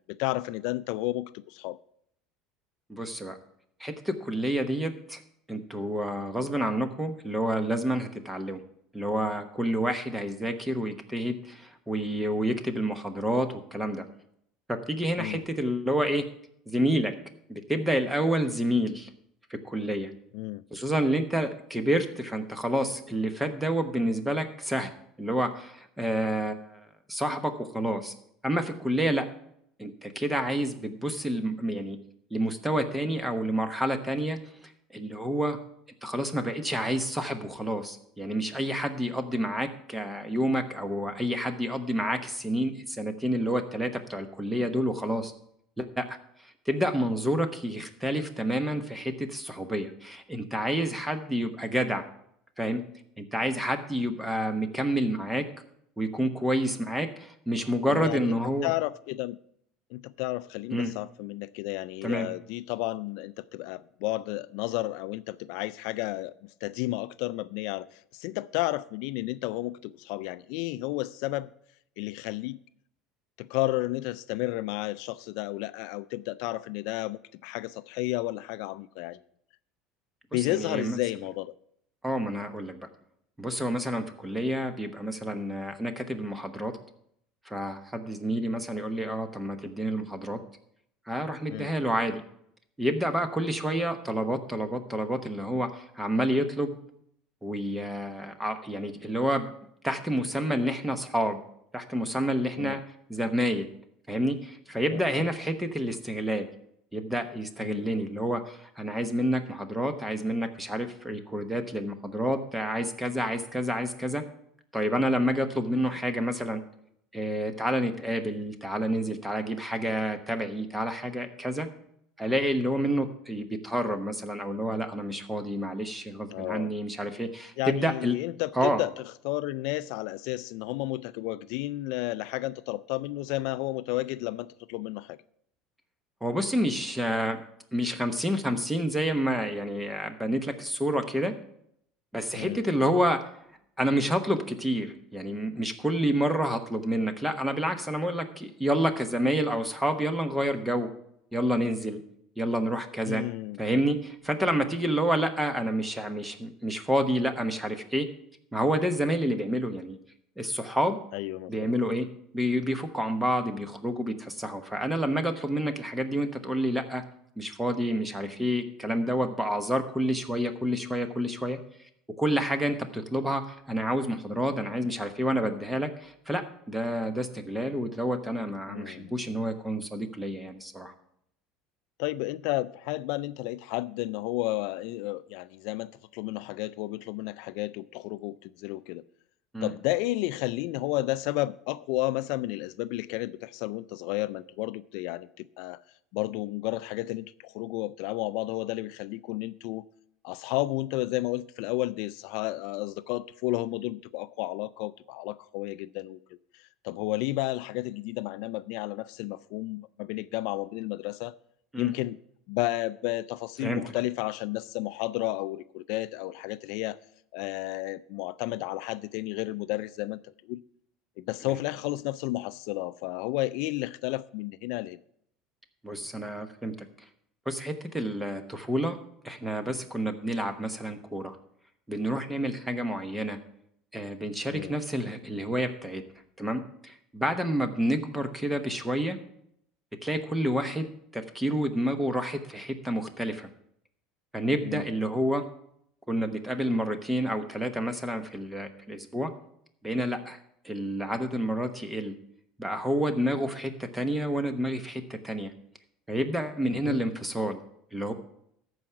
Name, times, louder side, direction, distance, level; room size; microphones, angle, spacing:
voice 1, 0.0-1.8 15.2-15.4 20.3-20.6 57.9-58.4 58.6-59.4 59.9-66.3 66.6-71.5 72.0-72.6 73.4-79.2 80.3-81.5 91.5-91.7 102.6-102.8 104.9-105.3 107.6-107.9 115.8-115.9 126.3-126.7 127.6-135.2 142.3-142.6 153.1-153.6 161.1-161.7 178.7-179.1 182.0-189.0 189.6-195.8 196.1-199.8 200.2-206.2 206.6-211.3 211.8-212.2 212.5-217.0 217.3-220.6 221.2-225.0 234.5-234.8 244.6-244.9 256.7-257.0, left 18 dB, 75° left, 0.3 m, -32 dB
voice 2, 2.9-3.4 3.8-5.2 5.5-8.6 8.9-14.0 14.7-16.2 16.7-17.1 17.5-19.1 19.5-20.1 20.7-24.9 25.2-28.1 28.4-29.2 29.8-32.0 32.3-34.4 34.9-35.6 36.0-45.3 45.8-46.2 46.7-52.1 52.6-52.8 53.2-55.4 56.0-58.7 60.7-60.9 62.0-62.3 80.3-81.0 82.0-82.8 83.4-86.7 87.5-90.4 91.1-92.2 92.8-96.8 97.4-99.5 99.8-101.4 101.7-102.8 103.1-103.7 104.1-106.5 106.9-114.2 114.7-116.6 117.1-121.7 122.2-128.1 128.6-128.8 136.2-137.4 137.7-141.3 142.1-143.2 143.8-150.9 151.3-152.0 152.4-153.2 153.6-158.1 158.5-160.0 160.4-161.0 161.5-162.1 162.3-167.0 167.4-171.6 172.2-180.9 189.5-189.7 211.7-211.9 213.6-213.8 221.5-221.6 225.8-226.7 227.5-229.0 229.2-231.4 231.9-233.4 233.9-236.0 236.4-239.2 240.0-240.9 241.1-243.5 244.3-245.4 246.1-249.3 249.8-250.4 250.6-252.1 252.6-255.5 256.1-257.6 257.9-258.1, equal, 5° right, 1.0 m, -29 dB
13.5 x 4.9 x 5.8 m
supercardioid pair, 125°, 0 cm